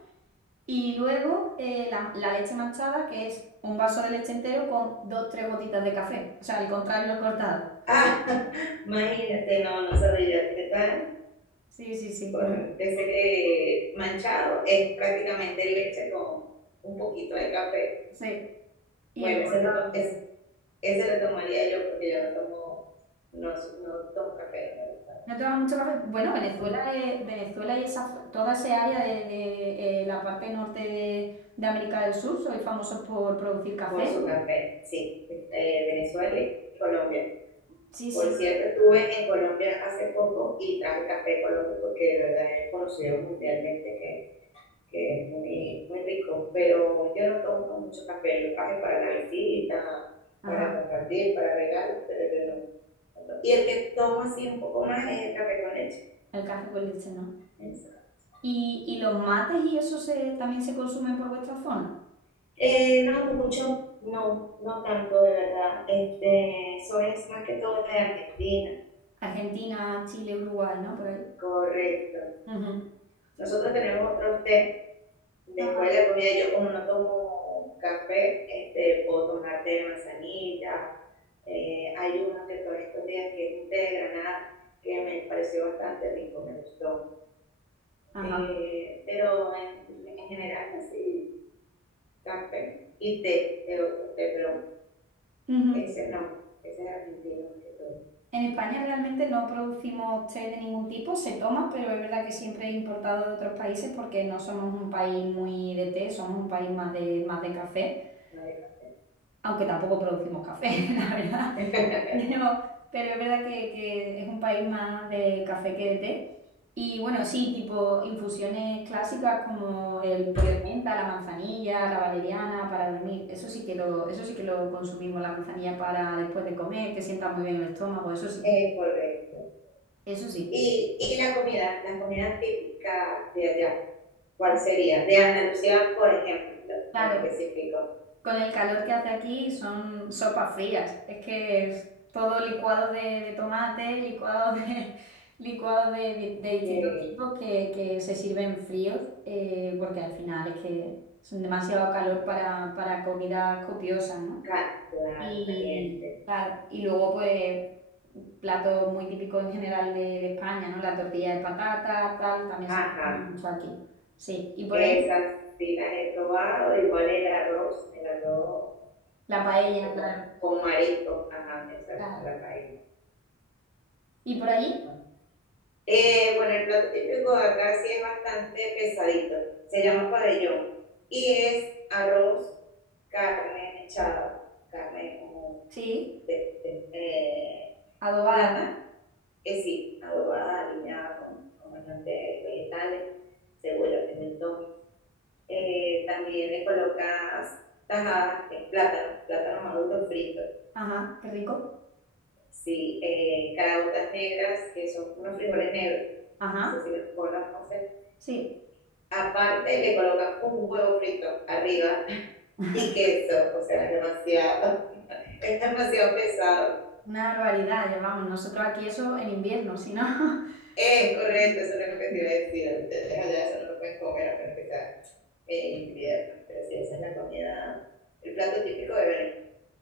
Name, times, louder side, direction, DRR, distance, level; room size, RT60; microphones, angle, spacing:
voice 1, 0.7-3.4 3.6-7.7 11.8-12.4 18.2-18.4 19.2-20.1 25.3-31.3 31.6-34.3 37.7-38.3 50.4-50.7 56.3-57.3 58.4-61.9 69.2-71.2 72.5-72.8 75.6-75.9 88.1-88.4 95.5-95.9 98.3-107.9 109.4-111.6 112.1-112.6 112.9-116.2 116.8-128.4 130.1-130.5 136.9-137.3 138.2-141.8 142.1-146.9 147.2-151.0 151.3-154.4 155.2-156.0 156.3-157.6 158.1-163.8 164.3-165.0 169.3-170.2 172.0-172.2 174.3-174.8 185.7-186.1 188.0-188.7 200.8-201.6 206.4-206.7 208.3-208.4 212.6-212.9 217.1-220.7 221.4-221.6, right 2 dB, 40° right, -2 dB, 0.6 m, -29 dB
voice 2, 7.9-11.1 12.3-16.4 16.8-17.9 19.2-20.1 20.8-22.8 23.3-25.2 26.5-26.7 33.9-34.7 34.9-36.5 36.8-37.3 38.1-44.2 44.9-50.0 50.5-52.6 53.3-56.0 57.6-57.7 62.6-68.7 71.4-72.3 73.4-74.7 75.5-80.9 81.4-84.4 84.8-87.0 88.2-91.2 92.2-92.7 93.0-94.6 95.7-96.3 96.6-97.9 108.3-108.5 111.6-112.2 120.3-120.5 128.4-129.4 130.5-133.8 134.4-137.9 146.6-147.1 154.4-156.1 162.7-163.2 164.7-165.3 165.6-168.6 169.9-170.1 170.4-172.7 175.9-179.4 179.7-180.6 181.1-181.6 181.9-182.4 183.1-184.3 184.7-185.6 186.3-187.7 188.3-188.7 189.4-191.3 191.6-193.0 193.6-194.6 195.5-197.5 197.9-200.5 202.7-206.0 206.7-207.8 209.1-212.2 212.7-214.8 215.1-216.7 220.8-224.9 225.5-226.2 226.5-227.8 228.2-229.2, equal, 30° left, -5 dB, 0.9 m, -27 dB
2.1 x 2.1 x 2.9 m, 0.76 s
head